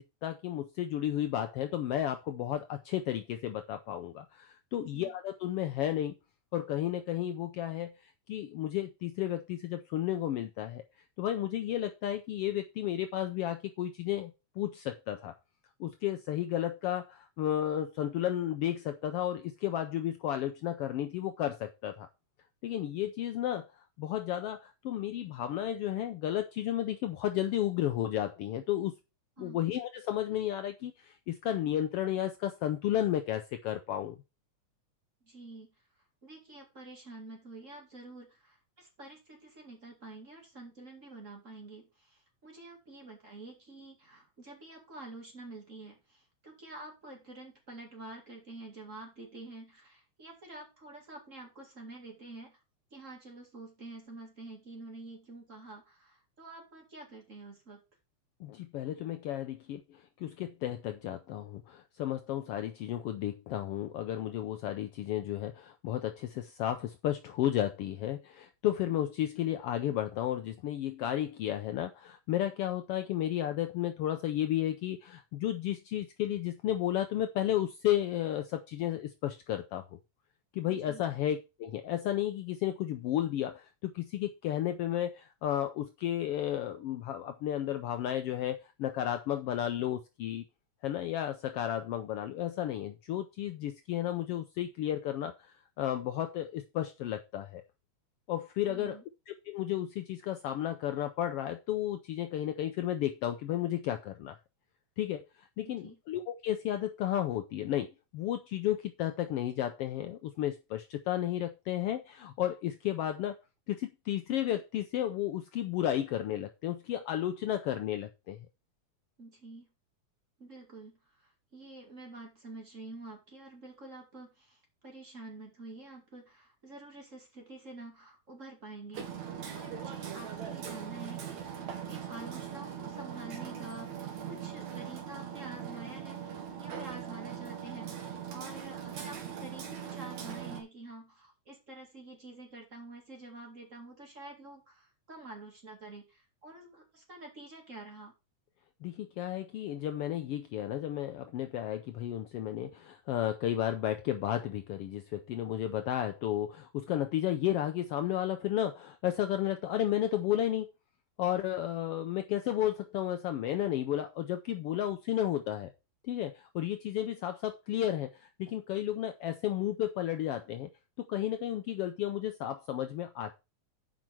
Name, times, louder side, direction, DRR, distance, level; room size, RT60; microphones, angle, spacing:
voice 1, 0.0-6.2 6.5-10.8 11.2-15.3 15.8-22.1 22.6-23.7 24.0-28.9 29.4-34.2 58.4-80.0 80.5-90.4 90.8-97.6 98.3-99.0 99.3-104.4 105.0-105.3 105.6-113.4 113.7-118.4 148.8-160.7 161.2-165.7 166.0-170.7 171.0-173.4, left 12 dB, 90° left, 7 dB, 1.3 m, -33 dB
voice 2, 4.8-5.1 29.4-29.6 35.2-35.7 36.2-52.6 52.9-57.8 80.7-81.1 98.7-99.0 105.6-106.0 119.2-119.7 120.4-129.1 129.5-148.1, right 2 dB, 25° right, 1 dB, 2.3 m, -48 dB
Hammer, 128.9-140.6, right 8 dB, 70° right, 2.9 m, -40 dB
7.5 x 5.2 x 6.0 m, 0.27 s
omnidirectional pair, 3.4 m